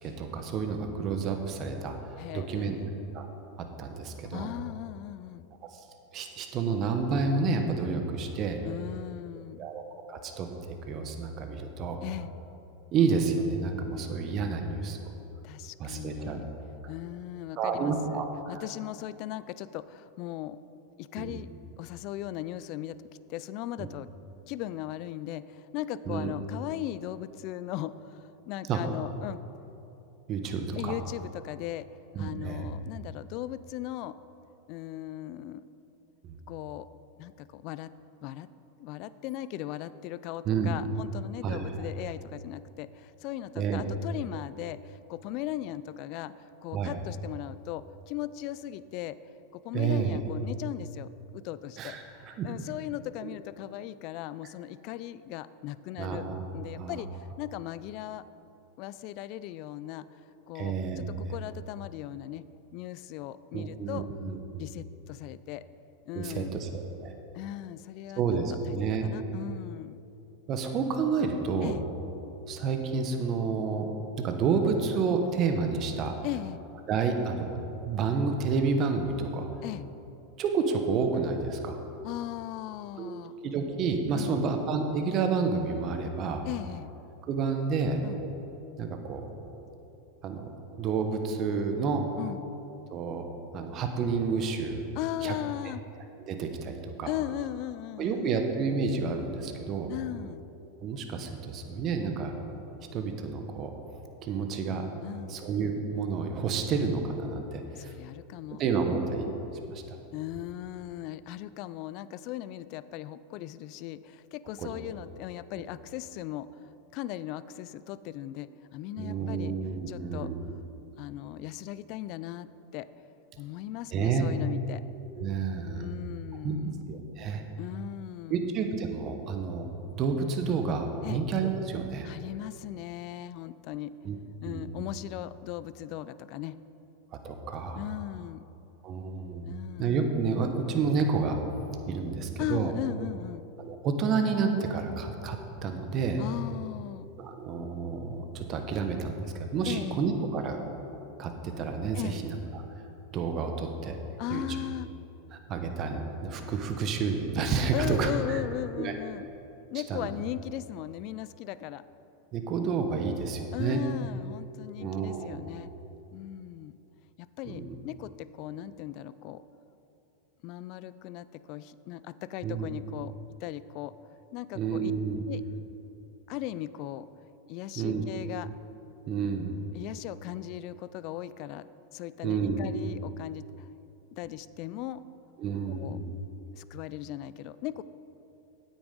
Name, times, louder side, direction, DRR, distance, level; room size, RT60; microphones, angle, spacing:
voice 1, 0.0-2.0 2.3-2.8 3.1-3.3 3.8-4.5 5.7-5.8 6.1-8.6 9.6-9.8 10.1-12.0 12.9-15.0 15.8-16.4 17.6-18.3 18.5-18.6 21.1-21.4 23.8-23.9 26.1-26.3 28.7-28.8 30.3-31.0 32.1-32.7 36.2-36.4 40.5-40.8 41.4-41.6 43.6-43.8 46.7-46.9 49.7-50.2 51.8-52.5 53.2-53.3 56.0-56.4 56.8-57.0 60.5-61.0 63.5-64.6 66.1-67.1 68.2-69.1 70.5-71.8 72.5-73.9 74.2-76.1 76.9-77.5 77.8-79.5 80.4-81.8 83.0-83.1 83.4-86.4 87.3-88.0 88.8-89.3 90.2-90.5 90.8-92.0 92.9-93.2 93.5-94.8 95.2-95.3 96.3-97.1 98.0-99.9 100.8-102.3 102.9-103.7 104.2-104.9 105.3-107.9 108.6-109.3 109.6-110.0 114.6-114.7 119.0-120.4 123.9-124.3 125.2-125.9 126.4-126.6 126.9-127.4 128.3-129.7 129.9-132.1 134.0-134.2 134.5-134.8 137.2-137.8 138.8-139.5 139.8-141.4 141.9-142.7 143.6-146.2 147.2-150.6 151.2-152.6 153.1-154.0 154.3-154.4 155.3-158.4 158.8-158.9 159.9-160.1 162.3-163.8 164.8-165.4 167.4-167.7 172.4-172.7 174.5-175.2 177.8-178.1 179.1-179.6 182.2-182.7 185.4-186.0, right 5 dB, 40° right, 5 dB, 1.1 m, -30 dB
voice 2, 2.2-2.9 4.2-5.4 8.6-9.7 12.0-12.3 15.4-16.5 16.9-18.2 18.5-20.6 21.0-21.5 21.8-23.0 23.3-24.1 24.5-29.4 30.8-31.9 32.2-34.2 34.7-35.6 36.5-36.9 37.2-37.9 38.2-38.5 38.8-49.2 49.5-56.3 56.5-58.2 58.8-62.4 62.7-64.1 64.6-65.6 66.1-66.6 67.3-68.2 68.7-68.8 69.0-70.0 71.6-71.8 76.2-76.6 79.6-79.9 82.0-83.4 84.1-84.5 86.5-86.9 88.0-88.2 92.2-92.5 95.0-95.8 97.1-98.4 99.9-100.5 105.0-105.4 107.8-108.6 110.1-119.5 119.9-120.3 121.0-122.9 123.4-124.8 125.7-126.7 127.6-128.5 131.0-131.2 132.0-133.9 134.4-136.6 137.7-138.5 139.5-139.9 142.4-143.5 146.2-147.1 149.7-150.0 151.9-152.2 154.2-154.9 157.7-159.3 159.7-161.8 163.5-165.7 166.1-166.8 167.2-169.4 170.4-173.1 173.4-173.9 174.3-174.9 175.3-175.4 176.3-177.1 177.5-178.5 179.7-181.7 181.9-183.7 184.1-185.0 185.7-186.0 186.5-187.8, left 13 dB, 55° left, 16 dB, 0.3 m, -38 dB
8.8 x 8.6 x 5.2 m, 2.9 s
hypercardioid pair, 105°, 0 cm